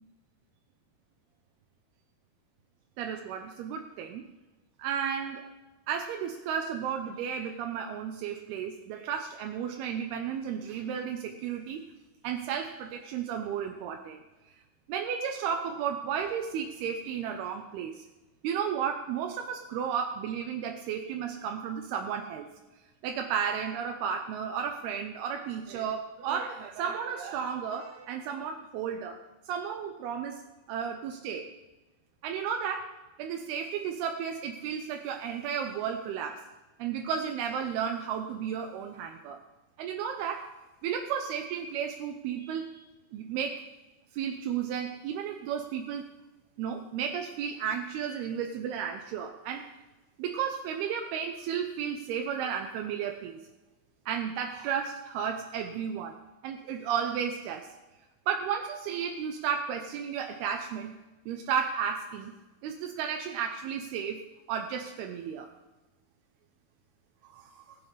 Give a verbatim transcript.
That is what is a good thing. And as we discussed about the day I become my own safe place, the trust, emotional independence, and rebuilding security and self protections are more important. When we just talk about why we seek safety in a wrong place, you know what? Most of us grow up believing that safety must come from the someone else, like a parent or a partner or a friend or a teacher or someone who's stronger and someone older, someone who promise uh, to stay. And you know that when the safety disappears, it feels like your entire world collapsed. And because you never learned how to be your own anchor. And you know that we look for safety in place where people make feel chosen, even if those people you know make us feel anxious and invisible and unsure. And because familiar pain still feels safer than unfamiliar peace. And that trust hurts everyone. And it always does. But once you see it, you start questioning your attachment. You start asking, is this connection actually safe or just familiar?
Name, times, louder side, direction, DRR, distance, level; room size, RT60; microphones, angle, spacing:
voice 1, 3.0-4.3 4.8-5.4 5.9-11.8 12.2-14.2 14.9-18.0 18.4-22.5 23.0-29.2 29.5-30.4 30.7-31.5 32.2-32.9 33.2-36.4 36.8-39.4 39.8-40.5 40.8-42.8 43.1-43.6 44.1-46.1 46.6-49.7 50.2-53.4 54.1-56.2 56.4-57.7 58.3-60.9 61.3-62.3 62.6-64.2 64.5-65.5 67.2-67.8, right 7 dB, 90° right, 3 dB, 2.8 m, -33 dB
19.5 x 7.0 x 4.9 m, 1.1 s
omnidirectional pair, 4.4 m